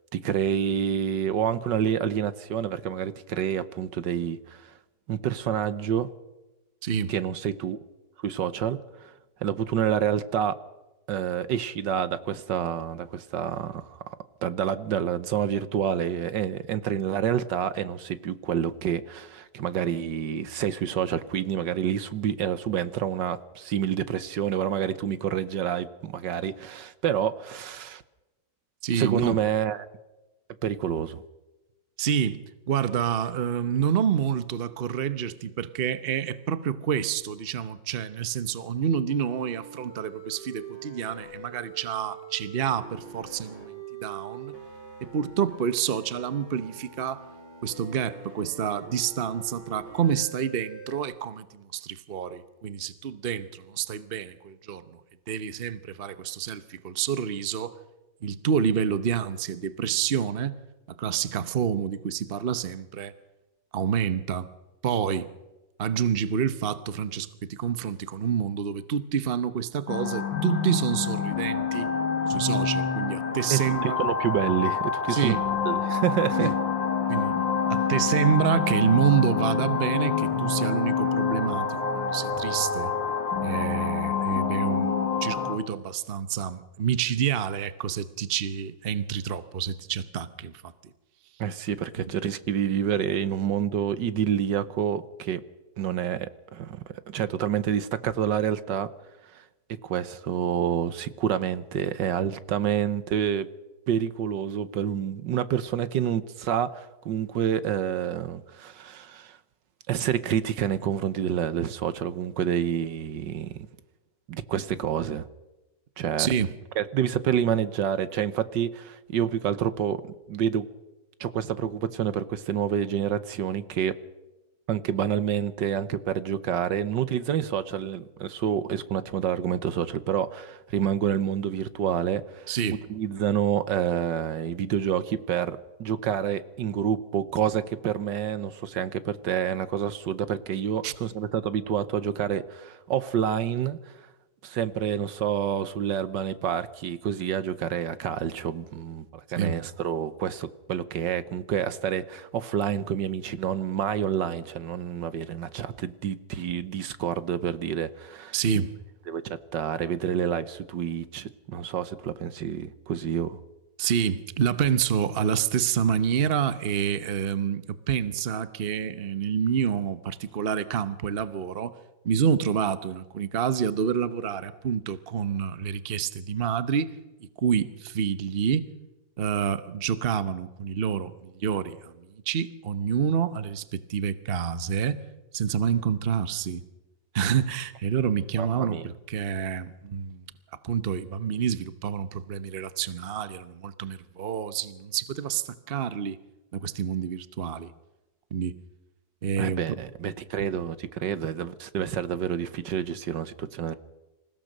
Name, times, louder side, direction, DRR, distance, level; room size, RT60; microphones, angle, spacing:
voice 1, 0.1-4.7 5.1-6.1 7.1-7.8 8.2-9.1 9.4-10.6 11.1-14.2 14.4-28.0 28.9-29.9 30.6-31.2 73.5-75.3 75.6-76.5 91.4-95.4 95.8-98.9 99.3-99.4 99.8-103.5 103.9-109.4 109.9-113.7 114.3-115.3 116.0-116.3 116.8-120.6 121.2-123.9 124.7-132.5 132.9-144.1 144.4-158.3 159.1-163.4 188.4-188.9 199.4-203.7, right 9 dB, 75° right, 14 dB, 1.6 m, -28 dB
voice 2, 6.8-7.1 28.8-29.4 32.0-44.5 45.0-47.2 47.6-55.0 55.3-57.8 58.2-60.5 60.9-63.1 63.7-64.5 64.8-65.3 65.8-71.9 72.3-74.0 75.1-75.4 76.4-76.5 77.1-77.3 77.7-82.9 83.4-90.7 92.0-92.1 116.2-116.5 132.5-132.8 140.8-140.9 149.4-149.6 158.3-158.7 163.8-171.8 172.0-176.9 177.2-178.7 179.2-185.0 185.3-186.6 187.1-190.3 190.6-196.2 196.5-197.7 198.3-198.6 199.2-199.8 200.4-200.6, right 8 dB, 40° right, 13 dB, 0.9 m, -28 dB
Sine Wave Shit, 39.1-51.0, right 6 dB, 15° right, 6.1 m, -44 dB
sound 1, 69.9-85.6, left 6 dB, 85° left, 2.5 m, -27 dB
26.5 x 16.5 x 6.6 m, 1.1 s
omnidirectional pair, 2.0 m